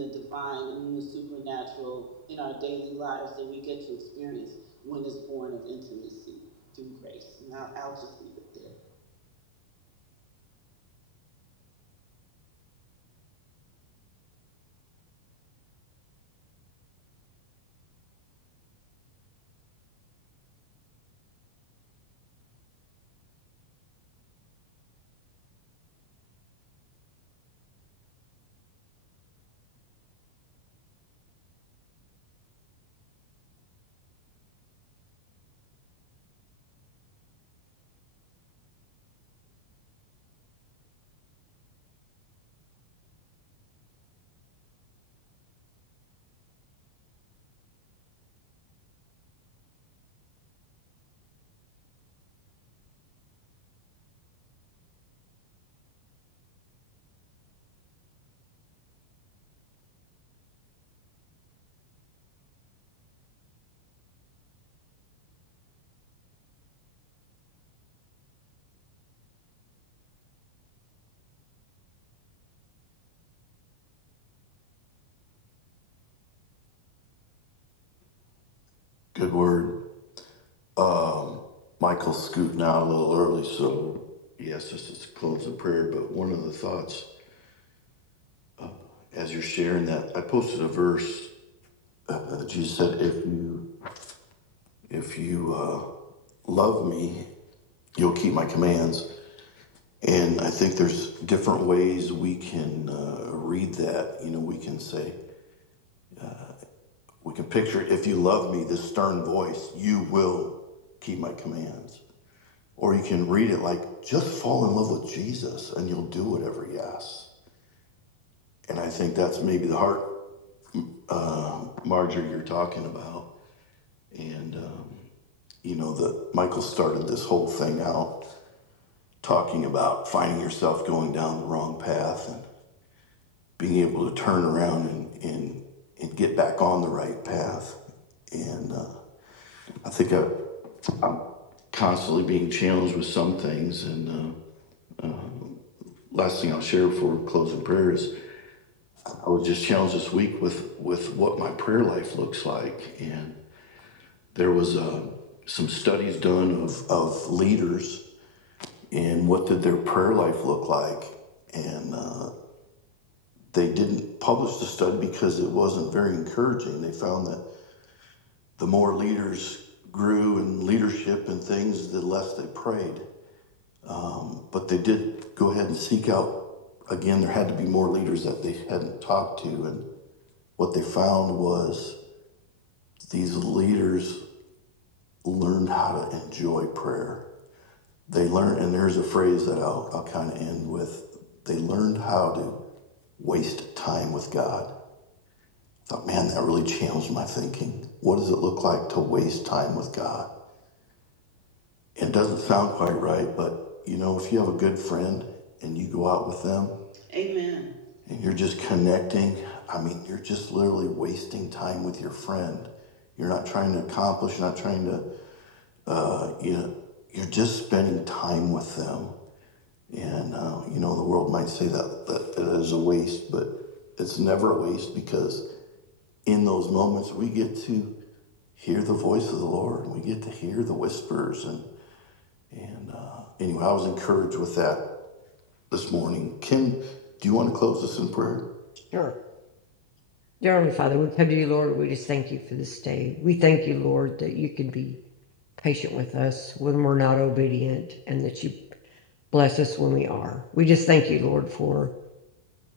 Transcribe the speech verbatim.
the divine and the supernatural in our daily lives that we get to experience when it's born of intimacy through grace. And I'll, I'll just leave it there. Good word. Um, Michael's scooting out a little early, so he asked us to close in prayer. But one of the thoughts, uh, as you're sharing that, I posted a verse. Uh, Jesus said, "If you, if you uh, love me, you'll keep my commands." And I think there's different ways we can uh, read that. You know, we can say. Uh, We can picture, if you love me, this stern voice, you will keep my commands. Or you can read it like, just fall in love with Jesus and you'll do whatever he asks. And I think that's maybe the heart, uh, Marjorie, you're talking about. And, um, you know, the, Michael started this whole thing out talking about finding yourself going down the wrong path and being able to turn around and, and and get back on the right path. And uh, I think I, I'm constantly being challenged with some things. And uh, uh, last thing I'll share before closing prayer is I was just challenged this week with, with what my prayer life looks like. And there was uh, some studies done of, of leaders and what did their prayer life look like. And uh, they didn't publish the study because it wasn't very encouraging. They found that the more leaders grew in leadership and things, the less they prayed. Um, but they did go ahead and seek out, again, there had to be more leaders that they hadn't talked to. And what they found was these leaders learned how to enjoy prayer. They learned, and there's a phrase that I'll, I'll kind of end with, they learned how to waste time with God. I thought, man, that really challenged my thinking. What does it look like to waste time with God? It doesn't sound quite right, but you know, if you have a good friend and you go out with them, amen, and you're just connecting, I mean, you're just literally wasting time with your friend. You're not trying to accomplish, you're not trying to, uh, you know, you're just spending time with them. And, uh, you know, the world might say that, that it is a waste, but it's never a waste, because in those moments we get to hear the voice of the Lord. We get to hear the whispers. And, and uh, anyway, I was encouraged with that this morning. Kim, do you want to close us in prayer? Sure. Dear Heavenly Father, we come to you, Lord. We just thank you for this day. We thank you, Lord, that you can be patient with us when we're not obedient, and that you bless us when we are. We just thank you, Lord, for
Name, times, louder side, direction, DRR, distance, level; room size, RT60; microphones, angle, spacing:
voice 1, 0.0-4.6 4.8-6.4 6.7-8.7 207.1-207.7, right 5 dB, 45° right, -1 dB, 6.4 m, -35 dB
voice 2, 79.1-79.7 80.2-80.3 80.8-81.4 81.8-83.9 84.4-87.1 88.6-88.8 89.1-91.3 92.1-93.9 94.9-95.9 96.5-97.3 97.9-99.1 99.4-99.5 100.0-105.1 106.2-106.5 107.2-110.5 111.0-111.8 112.8-117.3 118.7-120.0 120.7-123.2 124.1-125.1 125.6-128.4 129.2-132.5 133.6-135.6 136.0-137.8 138.3-139.0 139.3-140.3 140.6-141.2 141.7-144.4 145.0-145.6 146.1-148.5 149.0-154.0 154.4-155.1 155.5-158.0 158.9-161.1 161.5-162.3 163.5-167.4 168.0-168.1 168.6-169.6 169.8-173.0 173.8-176.3 176.9-179.8 180.6-181.9 183.1-184.3 185.2-187.2 188.1-191.0 191.5-192.6 193.2-194.7 195.9-200.3 202.0-203.5 203.9-205.3 205.6-206.7 208.1-212.7 213.2-215.0 215.9-216.7 217.1-219.1 219.9-223.5 224.0-225.4 226.3-227.9 228.6-231.6 232.5-234.8 235.7-238.4, left 5 dB, 50° left, 7 dB, 3.3 m, -26 dB
voice 3, 240.4-244.9 245.6-248.5 249.3-251.9, left 7 dB, 80° left, 10 dB, 1.2 m, -23 dB
21.0 x 15.5 x 9.7 m, 0.99 s
omnidirectional pair, 4.1 m